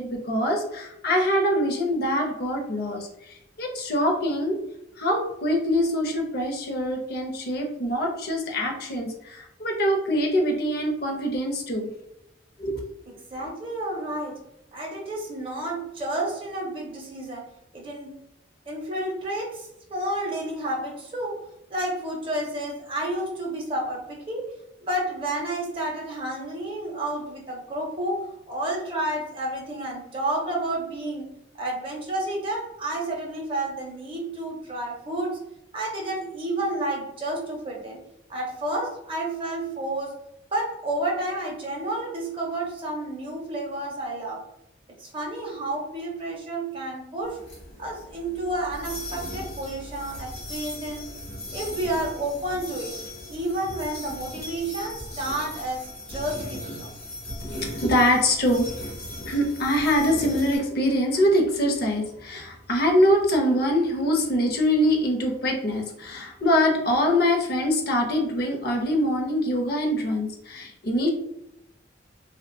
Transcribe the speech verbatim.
because I had a vision that got lost. It's shocking how quickly social pressure can shape not just actions but our creativity and confidence too. Exactly, you're right. And it is not just in a big decision, it in- infiltrates small daily habits too, like food choices. I used to be super picky, but when I started hanging out with a group who all tried everything and talked about being adventurous eater, I suddenly felt the need to try foods I didn't even like just to fit in. At first, I felt forced, but over time, I genuinely discovered some new flavors I love. It's funny how peer pressure can push us into an unexpected position experiences if we are open to it, even when the motivation starts as just keeping up. That's true. I had a similar experience with exercise. I had known someone who's naturally into fitness, but all my friends started doing early morning yoga and runs. Ini-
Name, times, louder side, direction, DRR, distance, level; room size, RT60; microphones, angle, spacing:
voice 1, 0.0-4.6 5.0-11.9 12.6-12.8 57.4-58.7 59.2-71.1, equal, 55° left, 2 dB, 0.5 m, -24 dB
voice 2, 13.1-14.4 14.7-18.2 18.7-21.4 21.7-24.5 24.8-35.4 35.7-38.0 38.3-40.1 40.5-44.4 45.0-47.4 47.8-51.1 51.5-53.0 53.3-56.9, right 1 dB, 30° right, -1 dB, 0.6 m, -30 dB
sound 1, 47.2-60.6, left 1 dB, 35° left, 1.2 m, -38 dB
2.6 x 2.1 x 2.2 m, 0.85 s
head